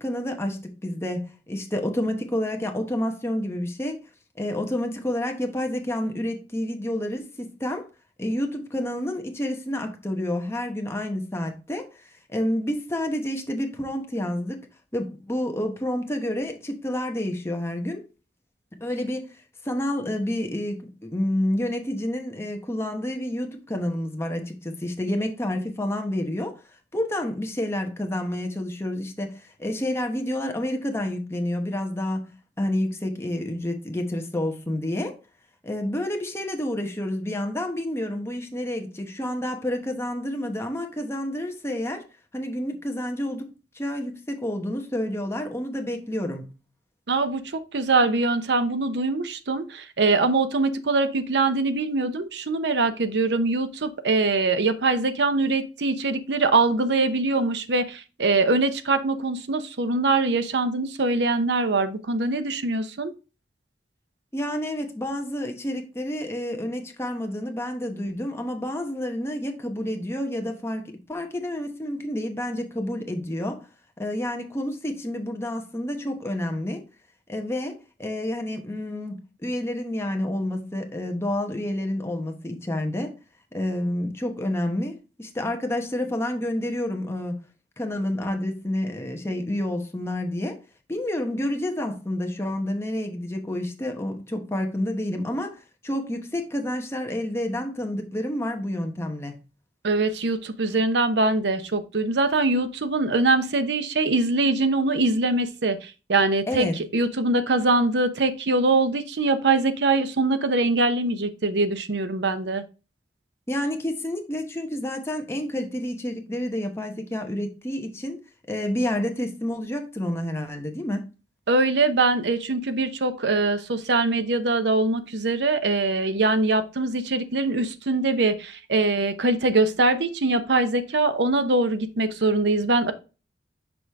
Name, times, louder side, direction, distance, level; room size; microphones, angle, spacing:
voice 1, 0.0-4.0 4.4-7.9 8.2-11.9 12.3-14.7 14.9-18.0 18.8-19.3 19.6-26.6 26.9-32.3 32.6-35.2 35.6-42.0 42.3-46.5 64.3-73.6 74.0-76.8 77.3-83.1 83.5-87.3 87.8-90.6 90.9-95.6 95.8-99.3 106.5-106.7 113.5-118.2 118.5-121.0, left 1 dB, 15° left, 1.0 m, -29 dB
voice 2, 47.1-47.4 47.7-63.1 99.8-112.6 121.5-132.9, right 3 dB, 75° right, 0.8 m, -23 dB
6.2 x 4.9 x 3.5 m
head